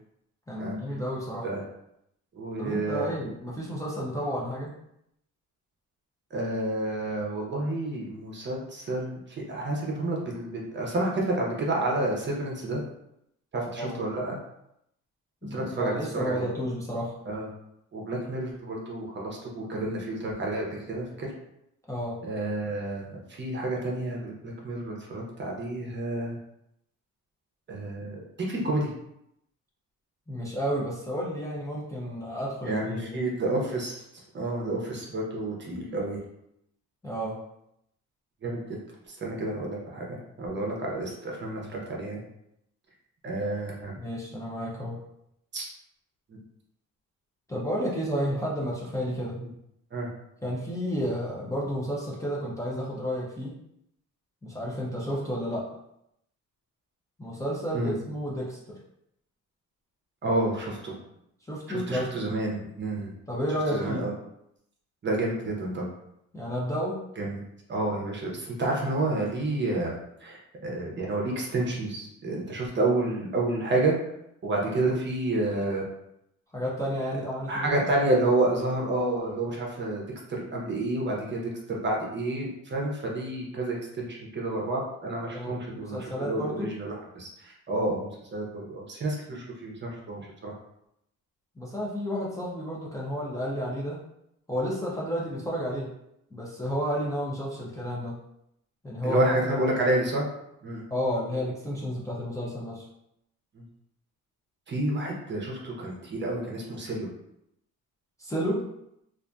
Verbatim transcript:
كان لا جامد أوي بصراحة. لا و طب أنت إيه مفيش مسلسل متابعه ولا حاجة؟ آه والله مسلسل في حاسس اجيبهم لك بال... بال... اصل انا حكيت لك قبل كده على سيفرنس ده، مش عارف انت شفته اه. ولا لا. قلت لك اتفرج لا عليه، لسه اتفرج ما عليه. بدأتوش بصراحة. اه. وبلاك ميرور برضه خلصته واتكلمنا فيه، قلت لك عليه قبل كده فاكر. اه. آه في حاجة تانية لبلاك ميرور اتفرجت عليها. آه ليك في الكوميدي. مش قوي بس قول لي يعني ممكن أدخل يعني فيه. في ذا اوفيس. اه ذا اوفيس برضه تقيل قوي، اه. جامد جدا. استنى كده هقول لك على حاجة، هقول اقول لك على لسه الافلام اللي أنا اتفرجت عليها يعني. آه ماشي أنا معاك أهو. طب بقول لك إيه صحيح لحد ما تشوفها لي كده. آه كان في آه، برضو مسلسل كده كنت عايز أخد رأيك فيه. مش عارف أنت شفته ولا لأ. مسلسل مم. اسمه ديكستر. اه شفته. شفته شفته طب. شفته زمان. مم. طب إيه شفته رأيك زمان فيه؟ اه. لا جامد جدا طبعا. يعني أبدأه؟ جامد. اه يا باشا، بس انت عارف ان هو ليه آه، يعني هو ليه اكستنشنز. انت شفت اول اول حاجه، وبعد كده في آه، حاجات تانية يعني اتعملت حاجه منه؟ تانية اللي هو ظهر، اه اللي هو مش عارف ديكستر قبل ايه وبعد كده ديكستر بعد ايه، فاهم؟ فليه كذا اكستنشن كده ورا بعض. انا ما اه شفتهمش دول، انا شفت مسلسلات اللي هو برضو. الاوريجينال واحد بس. اه اه مسلسلات برضه اه، بس في ناس كتير بيشكروا فيه بس انا ما شفتهمش بصراحه. بس انا في واحد صاحبي برضو كان هو اللي قال لي عليه ده. هو لسه لحد دلوقتي بيتفرج عليه. بس هو قال لي ان هو ما شافش الكلام ده. يعني اللي هو هو الحاجات اللي انا بقول لك عليها دي صح؟ مم. اه اللي هي الاكستنشنز بتاعت المسلسل نفسه. في واحد شفته كان تقيل قوي، كان اسمه سيلو. سيلو.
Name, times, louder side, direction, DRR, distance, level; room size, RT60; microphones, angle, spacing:
voice 1, 0.5-1.5 2.6-4.7 13.7-14.0 15.4-17.1 21.9-22.2 30.3-33.2 37.0-37.4 43.9-45.0 47.5-49.4 50.4-53.6 54.4-55.7 57.2-58.8 61.5-62.0 63.3-64.0 66.3-67.0 76.5-77.9 85.3-86.7 89.3-89.4 91.6-94.0 94.5-95.9 96.3-98.2 98.8-99.2 99.6-99.7 100.9-102.8 108.2-108.6, equal, 10° left, -6 dB, 0.5 m, -31 dB
voice 2, 2.3-3.1 6.3-12.8 13.5-14.4 15.5-16.4 17.3-17.5 17.9-21.3 22.2-26.4 27.7-28.9 32.6-34.0 34.3-36.2 38.4-38.6 39.1-42.2 43.2-43.9 45.5-45.7 49.4-49.5 49.9-50.1 57.7-57.9 60.2-61.0 61.7-63.1 63.7-64.1 65.0-65.9 67.2-67.4 67.7-73.9 74.4-75.8 77.5-80.0 80.3-81.4 81.7-90.5 99.0-100.3 100.6-100.8 103.5-103.6 104.7-107.1, right 2 dB, 35° right, -2 dB, 0.6 m, -29 dB
2.5 x 2.5 x 2.2 m, 0.79 s
cardioid pair, 110°, 32 cm